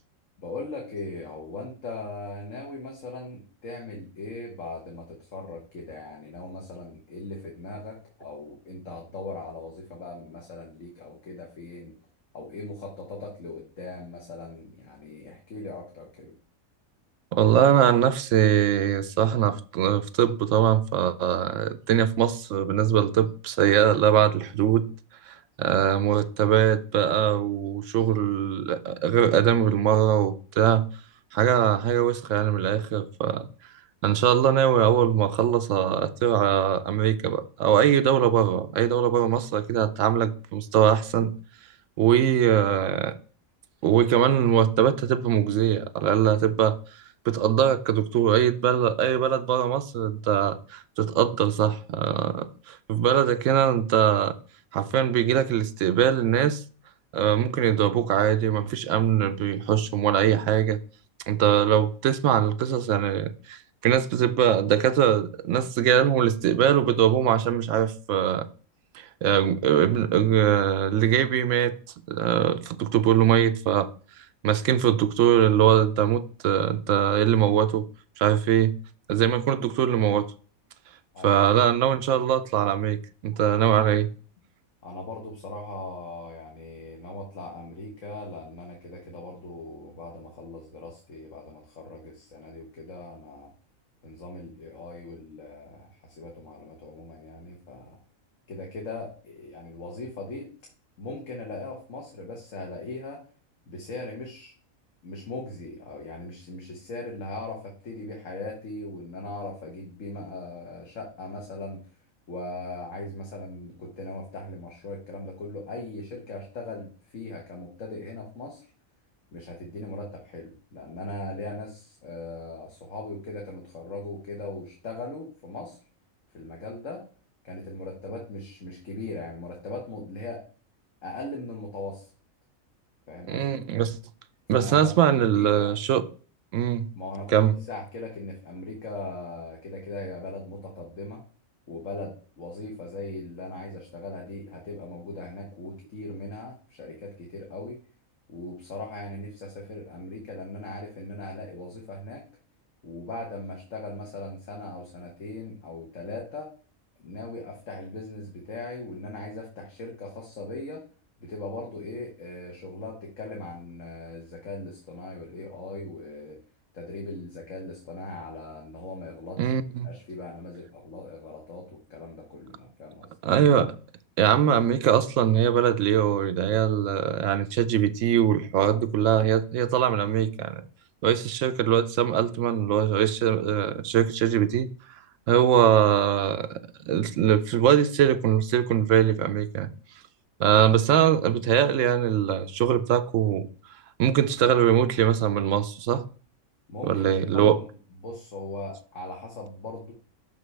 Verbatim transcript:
بقول لك ايه، هو انت ناوي مثلا تعمل ايه بعد ما تتخرج كده؟ يعني ناوي مثلا ايه اللي في دماغك، او انت هتدور على وظيفة بقى مثلا ليك او كده فين؟ او ايه مخططاتك لقدام مثلا؟ يعني احكي لي اكتر كده. والله أنا عن نفسي الصراحة أنا في في طب طبعا، فالدنيا في مصر بالنسبة للطب سيئة لأبعد الحدود. آه، مرتبات بقى وشغل غير آدمي بالمرة وبتاع. حاجة حاجة وسخة يعني من الآخر. فإن شاء الله ناوي أول ما أخلص أطير على أمريكا بقى أو أي دولة برا، أي دولة برا مصر كده هتعاملك بمستوى أحسن. و وكمان المرتبات هتبقى مجزية، على الأقل هتبقى بتقدرك كدكتور. أي بلد أي بلد برا مصر أنت بتتقدر صح. آه، في بلدك هنا أنت حرفيا بيجيلك الاستقبال الناس. آه، ممكن يضربوك عادي، مفيش أمن بيحوشهم ولا أي حاجة. أنت لو بتسمع عن القصص يعني، في ناس بتبقى دكاترة، ناس جايلهم الاستقبال وبيضربوهم عشان مش عارف. آه، آه، ابن- آه، اللي جاي بيه مات، آه، فالدكتور بيقول له ميت، فماسكين في الدكتور اللي هو انت موت، آه، انت ايه اللي موته مش عارف ايه، زي ما يكون الدكتور اللي موته. اه، فلا ناوي ان شاء الله اطلع على امريكا. انت ناوي على ايه؟ انا برضو بصراحة يعني ناوي اطلع امريكا، لان انا كده كده برضو بعد ما اخلص دراستي، بعد ما اتخرج السنة دي وكده، انا في نظام الاي اي والحاسبات ومعلومات عموما يعني. ف كده كده يعني الوظيفة دي ممكن الاقيها في مصر، بس هلاقيها بسعر مش مش مجزي، أو يعني مش مش السعر اللي هعرف ابتدي بيه حياتي، وان انا اعرف اجيب بيه م- شقة مثلا. وعايز مثلا، كنت ناوي افتح لي مشروع، الكلام ده كله اي شركة اشتغل فيها كمبتدئ هنا في مصر مش هتديني مرتب حلو، لان انا ليا ناس آه، صحابي وكده كانوا اتخرجوا وكده واشتغلوا في مصر في المجال ده. كانت المرتبات مش مش كبيرة، يعني مرتبات م- اللي هي اقل من المتوسط. فاهم قصدي؟ مم، بس بس انا فانا اسمع ان في امريكا، الشغل. مم، ما هو انا كنت كم. لسه احكي لك ان في امريكا كده كده هي بلد متقدمه، وبلد وظيفه زي اللي انا عايز اشتغلها دي هتبقى موجوده هناك، وكتير منها في شركات كتير قوي. وبصراحه يعني نفسي اسافر امريكا، لان انا عارف ان انا هلاقي وظيفه هناك. وبعد ما اشتغل مثلا سنه او سنتين او ثلاثه، ناوي افتح البيزنس بتاعي، وان انا عايز افتح شركة خاصة بيا. بتبقى برضو ايه، آه، شغلها بتتكلم عن آه، الذكاء الاصطناعي والاي اي، وتدريب الذكاء الاصطناعي على ان هو ما يغلطش، ما مم. يبقاش فيه بقى نماذج أغلا- غلطات والكلام ده كله. فاهم قصدي؟ ايوه يا عم، امريكا اصلا هي بلد ليو ده. هي ال- يعني تشات جي بي تي والحوارات دي كلها هي هي طالعه من امريكا يعني. رئيس الشركه دلوقتي سام التمان، اللي هو رئيس شر- شركه شات جي بي تي. هو في وادي السيليكون، السيليكون فالي في امريكا يعني. آه، بس انا بيتهيألي يعني الشغل بتاعكو ممكن تشتغل ريموتلي مثلا من مصر، صح؟ ولا ممكن ايه اللي تشتغل. هو؟ بص، هو على حسب برضو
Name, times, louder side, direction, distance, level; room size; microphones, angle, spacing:
voice 1, 0.4-11.9 12.3-16.4 81.1-81.4 84.8-93.5 94.0-98.0 98.5-100.5 101.0-103.3 103.7-104.5 105.0-111.8 112.3-118.7 119.3-125.8 126.3-127.0 127.4-130.4 131.0-132.1 133.1-133.7 134.5-135.7 136.9-141.2 141.7-147.8 148.3-152.2 152.8-156.5 157.0-160.8 161.2-166.4 166.7-169.5 169.8-173.1 178.6-178.8 196.7-197.7 198.0-199.9, left 2 dB, 70° left, 1.6 m, -39 dB
voice 2, 17.3-24.9 25.6-30.9 31.3-33.5 34.0-41.3 42.0-43.1 43.8-46.8 47.3-54.4 54.7-56.6 57.1-60.8 61.3-68.5 68.9-71.7 72.1-73.9 74.4-77.9 78.2-78.8 79.1-80.3 81.2-84.1 133.3-134.0 134.5-136.0 136.5-136.9 137.3-137.5 169.4-169.9 173.2-173.7 174.2-180.6 181.0-184.7 185.3-189.7 190.4-193.5 194.0-196.1 196.8-197.6, right 10 dB, 70° right, 0.9 m, -22 dB
6.0 x 5.6 x 3.2 m
omnidirectional pair, 1.4 m